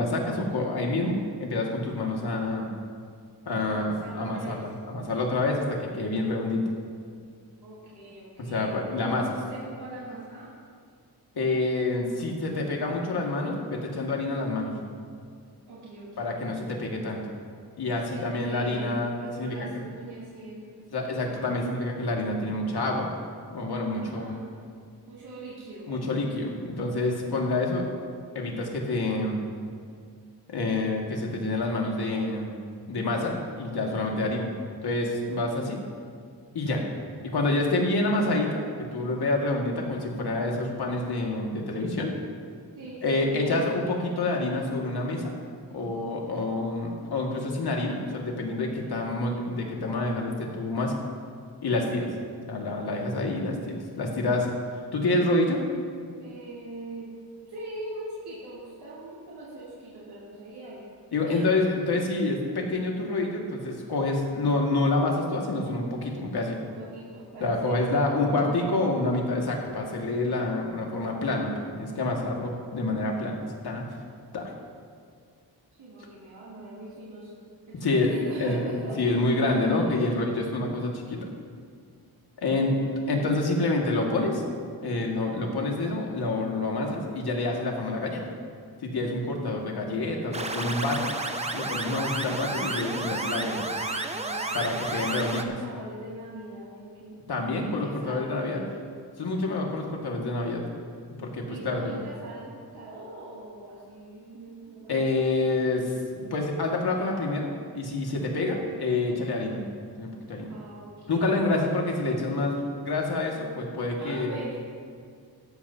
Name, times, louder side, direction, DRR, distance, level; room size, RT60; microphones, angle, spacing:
voice 1, 0.0-2.7 3.5-6.6 8.4-9.3 11.4-14.7 16.2-17.2 17.8-19.8 20.9-23.1 23.5-24.4 25.9-27.9 28.4-29.4 30.5-32.5 32.9-34.5 34.8-35.8 36.5-36.8 37.3-42.1 43.0-45.3 45.7-50.9 51.6-52.1 52.5-54.5 54.9-55.6 61.1-66.6 67.4-71.5 71.8-73.8 74.3-74.5 77.8-78.1 78.4-81.3 82.4-82.7 83.1-84.4 84.8-88.4 88.8-91.1 91.5-93.6 94.5-95.6 97.3-98.6 99.2-100.6 101.2-101.8 104.9-109.6 110.0-110.5 111.1-114.4, left 2 dB, 70° left, 0 dB, 2.0 m, -27 dB
voice 2, 3.4-4.7 7.6-10.5 15.7-16.6 18.0-21.4 23.9-24.5 25.1-26.1 42.7-43.9 56.2-57.1 57.4-60.8 61.2-61.5 66.6-68.8 75.8-77.3 77.7-80.4 82.4-83.7 92.5-97.2 97.7-98.8 101.5-105.2 110.4-111.6 114.0-114.6, right 2 dB, 80° right, -8 dB, 2.9 m, -42 dB
sound 1, 90.3-95.4, right 2 dB, 15° right, 0.6 m, -32 dB
17.0 x 14.0 x 2.8 m, 2.1 s
wide cardioid pair, 180°, 40 cm